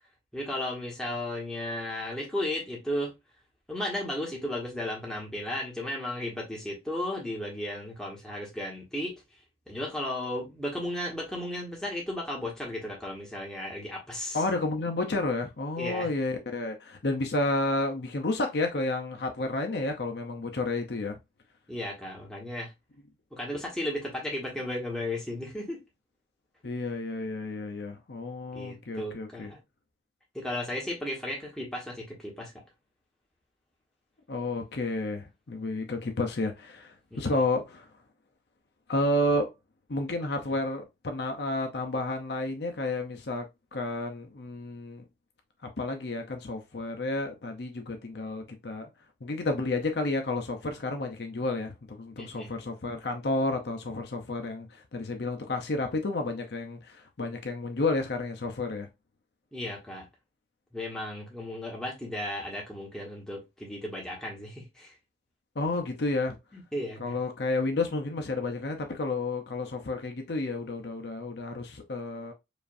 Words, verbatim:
Jadi kalau misalnya liquid itu lumayan bagus, itu bagus dalam penampilan. Cuma emang ribet di situ di bagian kalau misalnya harus ganti. Dan juga kalau berkemungkinan berkemungkinan besar itu bakal bocor gitu kan kalau misalnya lagi apes. Oh, ada kemungkinan bocor ya? Oh Iya. iya, iya. Dan bisa bikin rusak ya ke yang hardware lainnya ya kalau memang bocornya itu ya. Iya kak, makanya bukan rusak sih, lebih tepatnya ribet ngeber- ngeberesin Iya, iya, iya, iya, iya. Oh, oke, gitu oke, oke. kak. Jadi kalau saya sih prefernya ke kipas, masih ke kipas kak. Oke, lebih ke kipas ya. Terus Mm-mm. kalau eh mungkin hardware pena, eh, tambahan lainnya kayak misalkan hmm, apalagi ya kan software ya tadi juga tinggal kita mungkin kita beli aja kali ya kalau software sekarang banyak yang jual ya untuk untuk Mm-mm. software software kantor atau software software yang tadi saya bilang untuk kasir apa itu mah banyak yang banyak yang menjual ya sekarang ya software ya. Iya kak. Tapi emang kemungkinan apa tidak ada kemungkinan untuk jadi itu bajakan sih. Oh gitu ya. Iya kak. Kalau kayak Windows mungkin masih ada bajakannya tapi kalau kalau software kayak gitu ya udah udah udah udah harus eh,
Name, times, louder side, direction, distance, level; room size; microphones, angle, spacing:
voice 1, 0.3-3.1 3.7-9.2 9.7-14.4 15.8-16.1 21.7-22.7 23.3-25.8 28.5-29.6 30.3-32.5 37.1-37.4 52.2-52.5 59.5-60.1 60.7-64.9 66.5-67.2, left 1 dB, 5° left, 1.3 m, -35 dB
voice 2, 14.3-21.2 26.6-29.5 34.3-37.9 38.9-39.5 39.9-43.5 43.7-45.0 45.6-48.9 49.2-58.9 65.6-66.4 67.0-72.3, left 2 dB, 65° left, 0.6 m, -31 dB
5.1 x 2.6 x 2.5 m
head